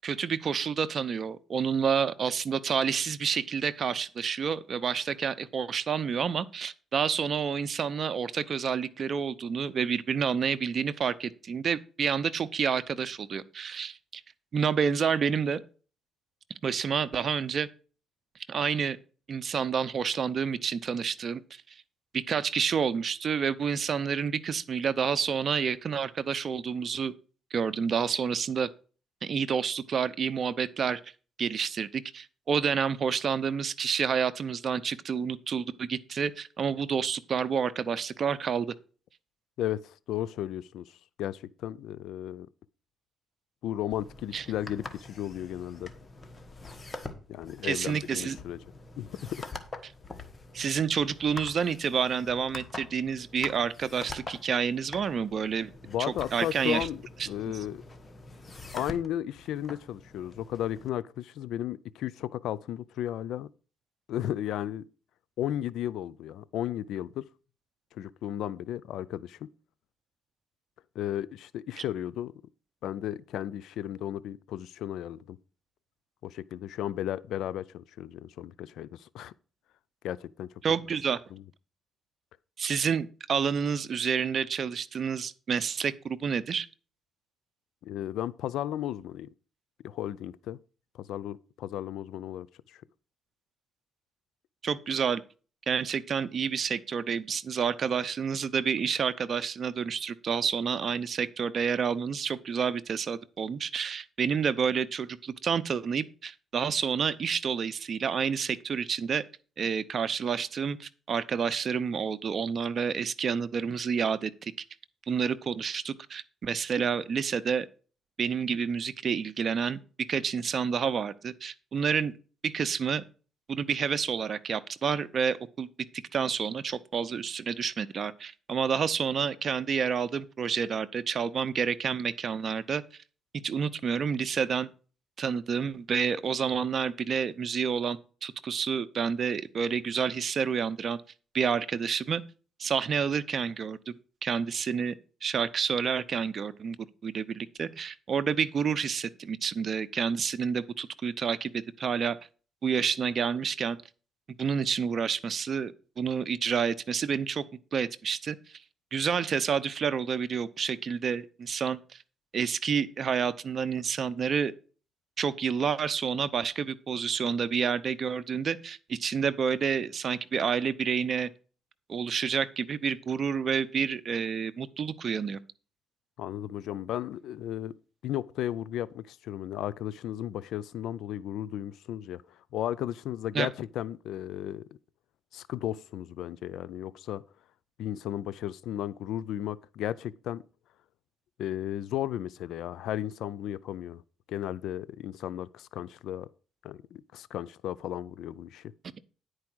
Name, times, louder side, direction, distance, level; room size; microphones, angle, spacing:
voice 1, 0.0-14.2 14.5-15.6 16.6-17.7 18.5-19.0 19.3-21.4 22.1-27.1 27.5-28.7 29.2-31.0 31.4-38.7 44.3-44.4 47.6-48.4 49.8-49.9 50.5-55.7 56.3-56.9 57.2-57.6 80.6-81.2 82.6-86.7 94.6-95.2 95.7-109.2 109.6-114.5 115.1-117.7 118.2-122.1 122.4-123.0 123.5-125.7 126.1-132.8 133.4-134.7 135.2-141.0 141.3-142.2 142.6-143.9 144.2-144.9 145.2-146.8 147.0-152.2 152.6-153.8 154.4-157.4 157.7-158.4 158.9-161.8 162.3-164.5 165.2-171.3 171.9-175.4 183.3-183.5, right 6 dB, 50° right, 0.7 m, -29 dB
voice 2, 39.6-40.9 41.2-42.5 43.6-45.9 47.3-48.6 49.0-49.4 55.8-57.8 58.7-63.5 64.1-64.8 65.4-67.2 67.9-69.5 71.0-72.3 72.8-75.4 76.2-79.3 80.0-80.5 81.3-81.4 87.8-89.3 89.8-90.6 91.0-92.8 176.2-177.7 178.0-182.2 182.5-184.6 185.3-187.2 187.8-190.4 191.4-194.0 194.3-196.3 196.6-198.7, left 11 dB, 80° left, 0.4 m, -34 dB
sound 1, 43.9-60.9, left 3 dB, 25° left, 1.3 m, -45 dB
10.0 x 4.8 x 6.2 m
cardioid pair, 90°, 0 cm